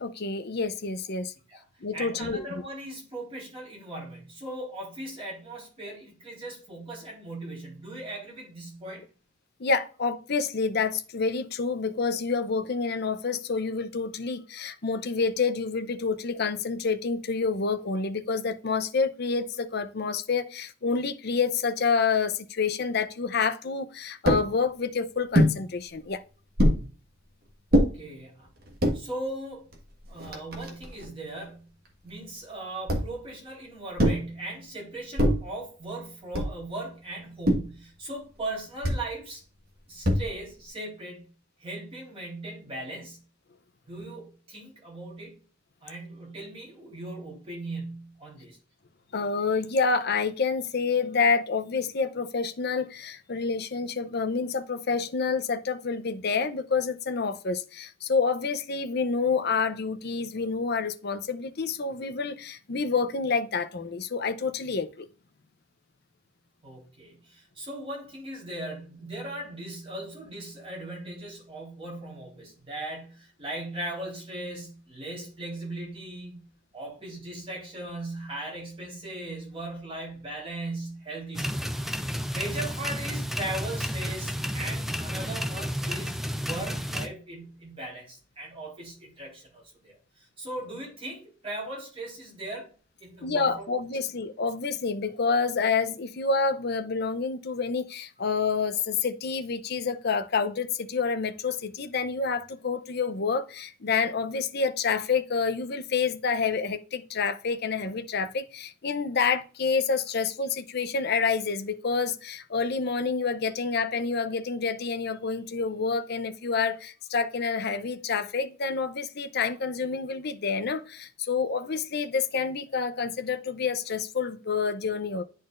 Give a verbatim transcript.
Okay. Yes, yes, yes. I And totally another agree. one is professional environment. So office atmosphere increases focus and motivation. Do you agree with this point? Yeah, obviously that's very true because you are working in an office, so you will totally motivated. You will be totally concentrating to your work only because the atmosphere creates the atmosphere only creates such a situation that you have to uh, work with your full concentration. Yeah. Okay. So uh, one thing is there means uh, professional environment and separation of work from uh, work and home. So personal lives stays separate, helping maintain balance. Do you think about it? And tell me your opinion on this. Uh, yeah, I can say that obviously a professional relationship uh, means a professional setup will be there because it's an office. So obviously we know our duties, we know our responsibilities, so we will be working like that only. So I totally agree. Okay. So one thing is there, there are dis also disadvantages of work from office that like travel stress, less flexibility, office distractions, higher expenses, work-life balance, health issues. Major part is travel stress and another one is work-life in imbalance and office interaction also there. So do you think travel stress is there in the work Yeah, from office? obviously, obviously, because as if you are uh, belonging to any uh, s- city which is a c- crowded city or a metro city, then you have to go to your work. Then obviously, a traffic uh, you will face the heavy, hectic traffic and a heavy traffic. In that case, a stressful situation arises because early morning you are getting up and you are getting ready and you are going to your work. And if you are stuck in a heavy traffic, then obviously time consuming will be there, no? So obviously this can be co- considered to be a stressful uh, journey.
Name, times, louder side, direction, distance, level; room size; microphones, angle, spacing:
voice 1, 0.0-1.3 1.8-2.4 9.6-26.2 49.1-65.1 93.2-125.2, left 5 dB, 50° left, 0.6 m, -28 dB
voice 2, 1.9-9.0 27.7-28.5 28.9-29.7 30.1-31.7 32.0-39.4 39.9-41.3 41.6-43.2 43.9-45.4 45.8-48.6 66.6-76.5 76.7-81.9 82.2-92.7 93.0-93.7, right 1 dB, 25° right, 3.8 m, -38 dB
sound 1, 24.3-24.5 25.3-25.6 26.6-26.8 27.7-27.9 28.6-29.0 29.7-29.8 30.0-31.1 32.9-33.2 34.0-34.3 35.2-35.5 36.3-36.7 37.5-37.8 38.8-39.1 40.0-40.5, equal, 45° right, 1.4 m, -23 dB
sound 2, 81.3-87.1, equal, ahead, 0.3 m, -31 dB
10.5 x 4.2 x 2.5 m
head